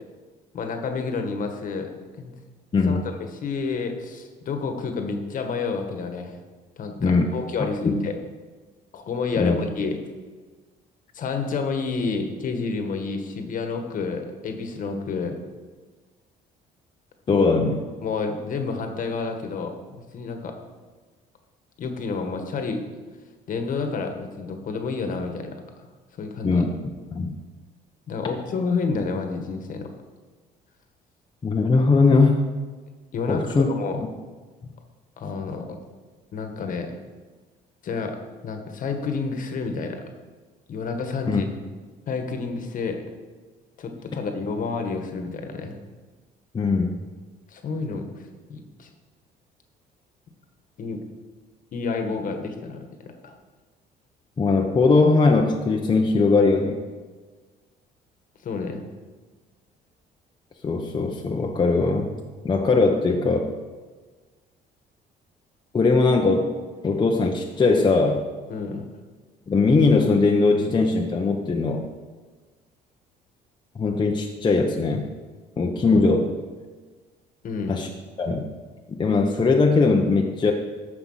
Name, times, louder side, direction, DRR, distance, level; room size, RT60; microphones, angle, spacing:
voice 1, 0.5-1.9 2.2-2.3 2.8-3.0 3.3-6.3 6.8-8.2 8.9-10.0 11.1-15.4 17.3-17.5 18.0-19.7 20.1-20.5 21.8-22.8 23.5-25.9 26.2-26.7 28.1-29.9 33.1-34.0 35.2-35.8 36.3-36.9 37.8-38.2 38.4-40.0 40.7-41.4 42.1-43.0 43.8-45.7 47.5-48.2 48.5-48.9 50.8-51.0 51.7-53.3 58.4-58.8 68.5-68.8 77.4-77.8, left 4 dB, 50° left, 5 dB, 1.6 m, -29 dB
voice 2, 17.3-17.8 26.4-26.7 27.1-27.3 31.4-32.4 33.3-33.7 41.3-41.4 46.5-47.0 54.4-56.8 60.6-62.1 62.4-63.5 65.7-66.5 66.8-68.2 69.5-71.9 73.7-75.1 75.6-76.3 77.7-77.9 78.2-78.4 78.9-80.5, left 3 dB, 25° left, 1 dB, 1.0 m, -20 dB
14.0 x 5.8 x 5.7 m, 1.4 s
cardioid pair, 110°, 17 cm